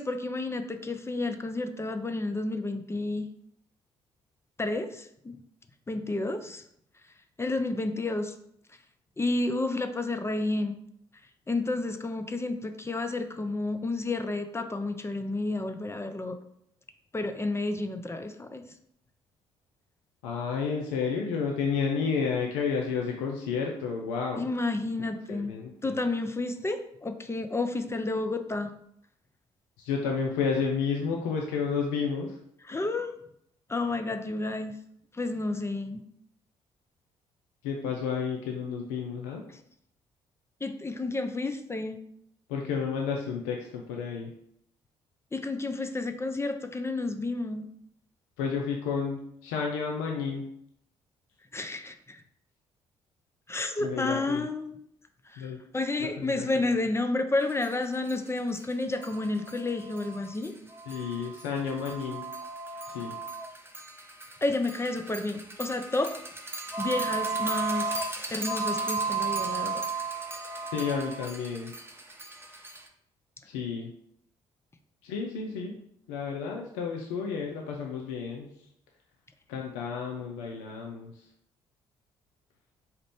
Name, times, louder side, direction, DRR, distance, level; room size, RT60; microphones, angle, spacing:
voice 1, 0.0-3.2 4.6-5.4 5.9-6.6 7.4-8.3 9.2-10.7 11.5-16.4 17.1-18.6 24.4-25.5 25.8-28.7 32.7-33.2 33.7-34.7 35.1-36.0 40.6-42.0 45.3-47.7 51.5-52.2 53.5-54.8 55.3-60.5 64.4-66.2 66.8-68.0 68.3-69.8, left 2 dB, 20° left, 7 dB, 0.5 m, -31 dB
voice 2, 20.2-24.5 25.3-26.0 29.8-32.4 37.6-39.4 42.5-44.3 48.4-50.5 53.8-54.5 55.4-55.6 56.2-56.8 60.9-62.2 62.9-63.1 70.7-71.7 73.4-73.9 75.0-75.8 76.1-78.5 79.5-81.1, left 5 dB, 85° left, 1 dB, 0.4 m, -31 dB
sound 1, 57.6-57.7 58.1-58.2 58.5-58.6 59.0-72.9, right 4 dB, 15° right, 0.7 m, -34 dB
4.2 x 2.5 x 3.4 m, 0.71 s
hypercardioid pair, 50°, 14 cm